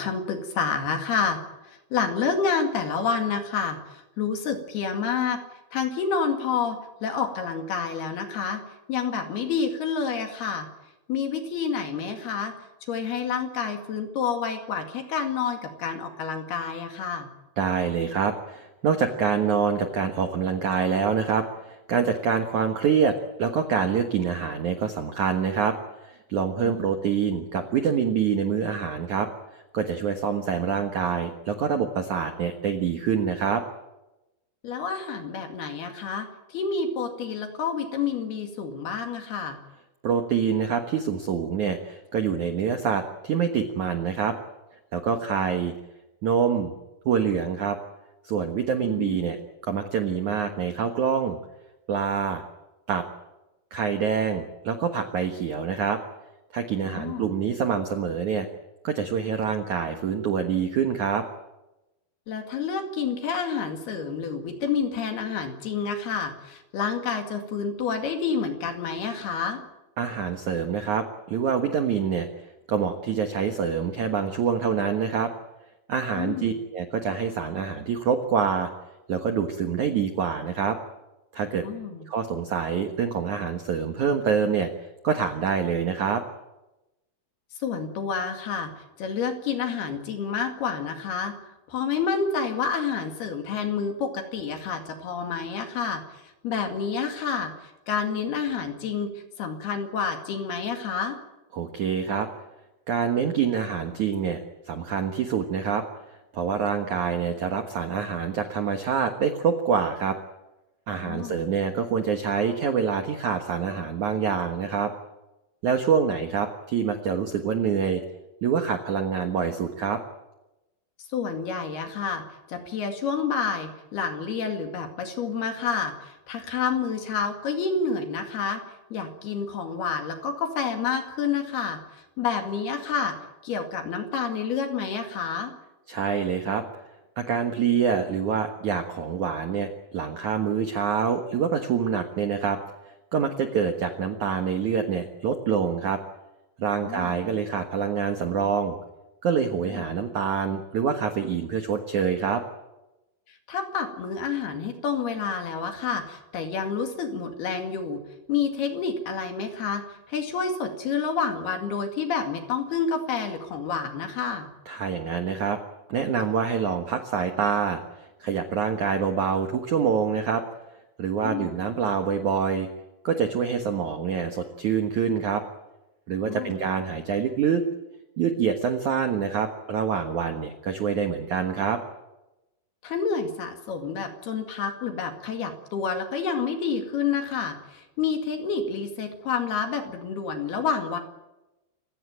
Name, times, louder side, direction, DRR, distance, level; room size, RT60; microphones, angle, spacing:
voice 1, 0.0-5.4 5.7-8.6 8.9-10.7 11.1-12.5 12.9-17.3 26.6-26.9 34.6-39.6 48.8-49.2 56.9-57.4 62.3-69.6 76.2-76.5 81.6-82.0 87.6-91.4 91.7-99.1 99.4-101.2 111.0-111.5 121.1-122.2 122.5-128.6 128.9-133.2 133.4-135.5 146.8-147.2 149.6-150.0 153.3-158.0 158.3-164.5 171.2-171.5 176.3-176.6 182.8-191.0, left 6 dB, 60° left, 5 dB, 3.8 m, -29 dB
voice 2, 17.6-29.3 29.7-33.6 40.0-44.4 44.9-45.7 46.2-46.7 47.1-47.8 48.2-49.4 49.6-51.4 51.9-52.4 52.9-53.0 53.7-56.0 56.5-58.5 58.8-61.3 70.0-72.3 72.7-75.3 75.9-78.7 79.1-80.8 81.3-81.6 82.1-84.7 85.0-86.2 101.5-102.3 102.9-104.4 104.7-105.8 106.3-110.2 110.9-114.9 115.6-118.0 118.4-120.0 135.9-136.6 137.2-142.6 143.1-146.0 146.6-148.8 149.2-152.4 164.7-165.6 165.9-170.4 171.0-172.7 173.0-175.4 176.1-177.6 178.2-181.8, right 7 dB, 65° right, 6 dB, 1.9 m, -26 dB
28.5 x 16.0 x 9.1 m, 1.0 s
omnidirectional pair, 5.6 m